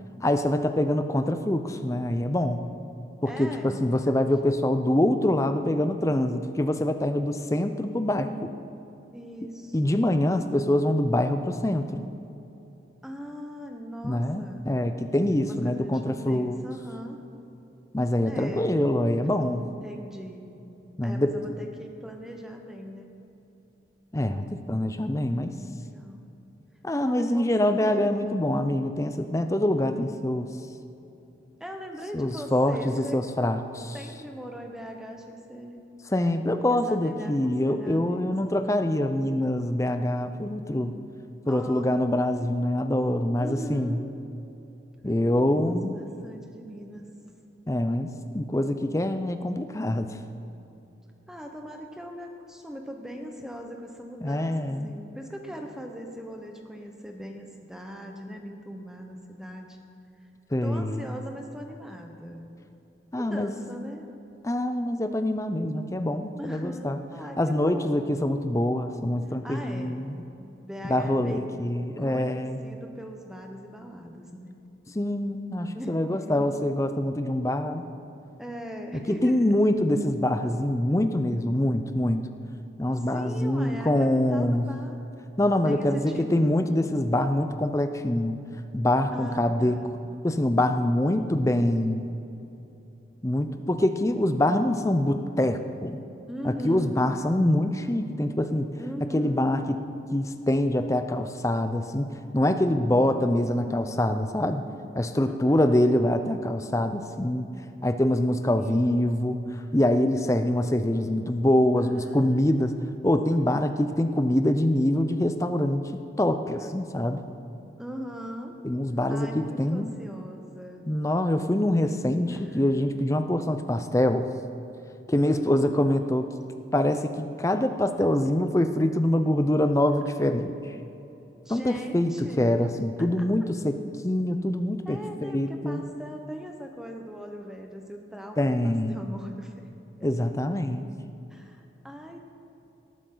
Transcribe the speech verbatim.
aí você vai estar pegando contrafluxo, né? Aí é bom. Porque, é. tipo assim, você vai ver o pessoal do outro lado pegando trânsito, porque você vai estar indo do centro pro bairro. Isso. E de manhã as pessoas vão do bairro pro centro. Ah, nossa. Né? É, que tem isso, Uma né? Do contrafluxo. Uhum. Mas aí é, é tranquilo, aí é bom. Entendi. Né? É, mas eu vou ter que planejar bem, né? É, tem que planejar bem, mas... Ah, mas em geral B H é muito bom, amigo. Tem essa, né? Todo lugar tem seus... Eu lembrei seus de você, fortes e seus fracos. Sempre morou em B H, achei que você... Sempre, eu gosto daqui. Eu, eu, eu não trocaria Minas, B H por outro, por outro lugar no Brasil, né? Adoro, mas assim... Eu... gosto bastante de Minas. É, mas tem coisa aqui que é, é complicado. Ah, tomara que eu me acostume. Eu tô bem ansiosa com essa mudança, é. assim. Por isso que eu quero fazer esse rolê de conhecer bem a cidade, né? Me enturmar na cidade. Sim. Tô ansiosa, mas tô animada. Ah, Mudança, mas... né? Ah, mas é pra animar mesmo. Aqui é bom, você vai gostar. Ai, As noites bom. aqui são muito boas, são muito tranquilas. Ah, é? B H Dá rolê aqui. É conhecido pelos bares e baladas, né? Sim, acho que você vai gostar. Você gosta muito de um bar. É. Aqui tem muito desses barzinhos, muito mesmo, muito, muito. É uns barzinhos Sim, com... Não, não, mas eu quero dizer que tem muito desses bar muito completinho. Bar com cadeco. Assim, um bar muito bem... Muito... Porque aqui os bar não são boteco. Uhum. Aqui os bar são muito chiques. Tem, tipo assim, uhum. aquele bar que, que estende até a calçada, assim. Não é que ele bota a mesa na calçada, sabe? A estrutura dele vai até a calçada, assim. Aí tem umas músicas ao vivo. E aí eles servem umas cervejas muito boas, umas comidas. Ou oh, tem bar aqui que tem comida de nível de restaurante top, assim, sabe? Uhum. Tem uns bares Ai, aqui que tem... Ansiosa. Não, eu fui num recente que a gente pediu uma porção de pastel, que minha esposa comentou que parece que cada pastelzinho foi frito numa gordura nova diferente. Tão gente. perfeito que era, assim, tudo muito sequinho, tudo muito é, perfeito. Porque pastel tem essa coisa do óleo verde, assim, o trauma do pastel no óleo verde. Exatamente. Ai,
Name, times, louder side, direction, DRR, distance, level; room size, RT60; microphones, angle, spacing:
voice 1, 0.2-2.7 3.2-8.5 9.7-12.0 14.0-16.6 17.9-19.6 21.0-21.4 24.1-25.5 26.8-30.5 32.1-34.0 36.1-40.9 41.5-44.0 45.0-46.0 47.7-50.2 54.2-54.9 60.5-61.0 63.1-63.5 64.4-67.0 67.4-70.2 70.8-72.6 74.9-77.9 79.1-82.3 82.8-84.7 85.4-88.4 88.7-89.8 90.2-92.1 93.2-96.0 96.4-98.7 99.1-99.6 100.1-102.1 102.3-104.6 104.9-107.5 107.8-109.4 109.7-112.7 113.0-117.2 118.6-119.9 120.9-124.3 125.1-126.2 126.7-130.8 131.5-133.8 134.0-135.8 138.4-139.0 140.0-140.9, left 1 dB, 15° left, 8 dB, 0.5 m, -25 dB
voice 2, 3.3-3.8 9.1-10.1 13.0-14.7 15.4-17.2 18.2-18.7 19.7-20.5 21.0-23.2 25.5-26.3 27.0-28.7 31.6-33.2 33.9-35.8 36.7-38.6 41.5-41.9 43.3-44.1 45.5-47.1 51.3-59.8 60.6-62.5 63.1-64.0 66.4-68.0 69.4-69.9 70.4-71.6 72.0-74.6 75.7-76.5 78.4-79.4 82.9-84.9 85.6-86.7 89.1-89.9 96.3-97.1 98.8-99.6 105.3-105.7 108.6-109.1 111.8-112.8 113.4-113.6 117.8-118.6 119.1-120.8 122.3-122.8 125.2-125.8 131.4-132.6 133.2-133.3 134.8-139.6 141.3-142.2, equal, 5° right, 2 dB, 1.0 m, -40 dB
18.5 x 8.9 x 3.9 m, 2.9 s
head